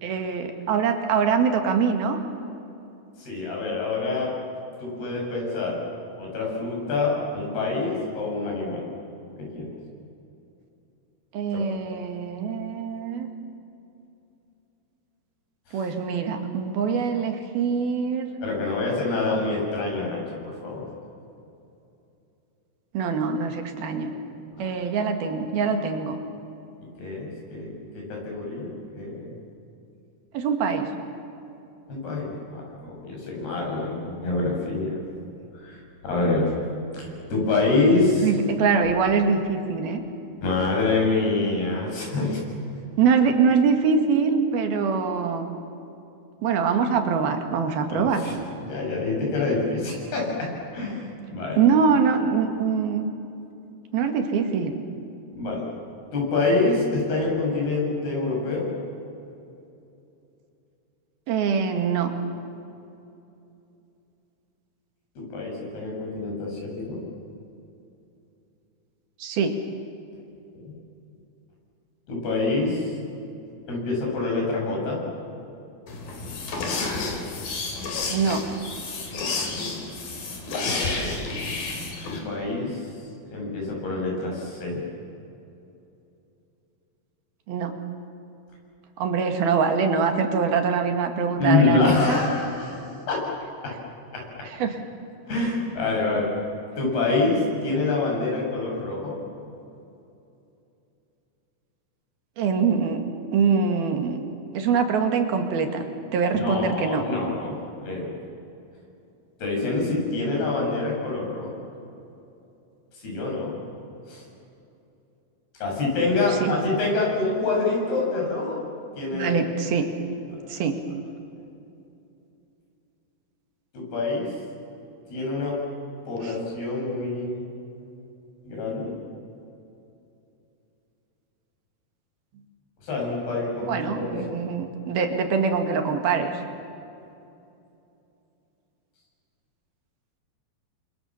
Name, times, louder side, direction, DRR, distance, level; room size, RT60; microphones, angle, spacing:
voice 1, 0.0-2.2 11.3-13.3 15.7-18.3 22.9-24.2 24.6-26.2 30.3-30.9 38.2-40.0 43.0-45.5 46.4-48.2 51.6-53.0 53.9-54.8 61.3-62.1 69.2-69.5 78.1-78.4 87.5-87.7 89.0-92.2 94.6-94.8 102.4-103.0 103.3-104.3 104.5-105.8 106.1-107.0 116.4-116.6 119.1-119.9 120.5-120.8 126.2-126.3 133.6-136.4, right 5 dB, 75° right, 5 dB, 3.9 m, -23 dB
voice 2, 3.2-4.3 4.8-5.8 6.2-8.9 9.4-9.7 15.7-15.9 18.4-20.9 24.6-24.7 27.0-29.4 31.9-35.0 35.5-36.5 36.9-38.3 40.4-42.4 47.9-51.6 55.3-55.7 56.1-58.7 65.2-67.0 70.6-70.7 72.1-72.9 73.7-75.0 82.1-82.9 83.3-84.8 91.4-92.8 93.1-93.2 93.6-93.7 94.1-94.3 95.3-96.3 96.8-99.2 106.3-108.1 109.4-111.5 112.9-113.5 114.1-114.2 115.6-118.6 119.0-119.4 120.4-120.5 123.7-124.3 125.1-125.6 126.1-127.5 128.4-128.9 132.8-134.4, left 3 dB, 90° left, -2 dB, 9.0 m, -26 dB
sound 1, 75.9-82.2, left 3 dB, 65° left, 5.1 m, -30 dB
30.0 x 25.5 x 7.4 m, 2.8 s
omnidirectional pair, 4.4 m